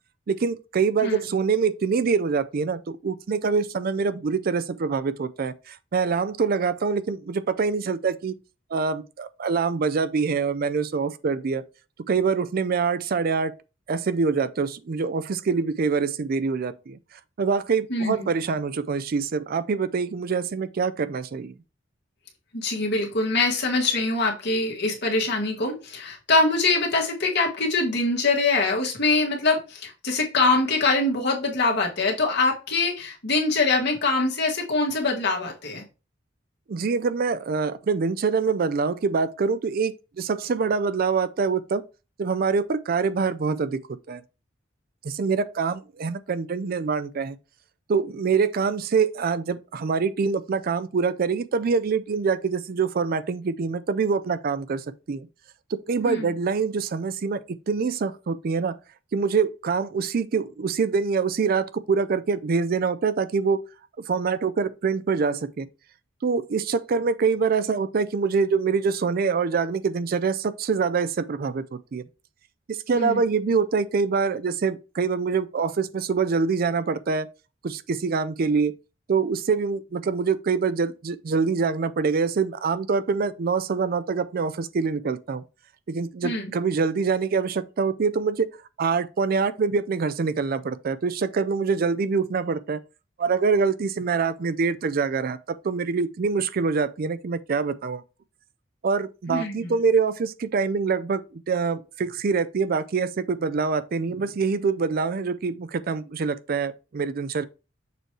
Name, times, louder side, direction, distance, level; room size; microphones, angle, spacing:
voice 1, 0.3-8.4 8.7-11.6 12.1-13.5 13.9-17.0 17.4-21.5 36.7-41.8 42.2-43.8 44.1-44.2 45.0-47.4 47.9-55.3 55.9-58.8 59.1-63.6 64.0-65.7 66.2-72.1 72.7-77.3 77.6-78.7 79.1-85.4 85.9-88.5 88.8-92.8 93.2-95.4 95.6-98.0 98.8-107.4, right 5 dB, 50° right, 0.4 m, -25 dB
voice 2, 17.9-18.3 22.5-35.8 56.0-56.3 72.9-73.3 86.2-86.5 99.3-99.7, left 3 dB, 60° left, 1.8 m, -24 dB
6.7 x 3.1 x 4.6 m
head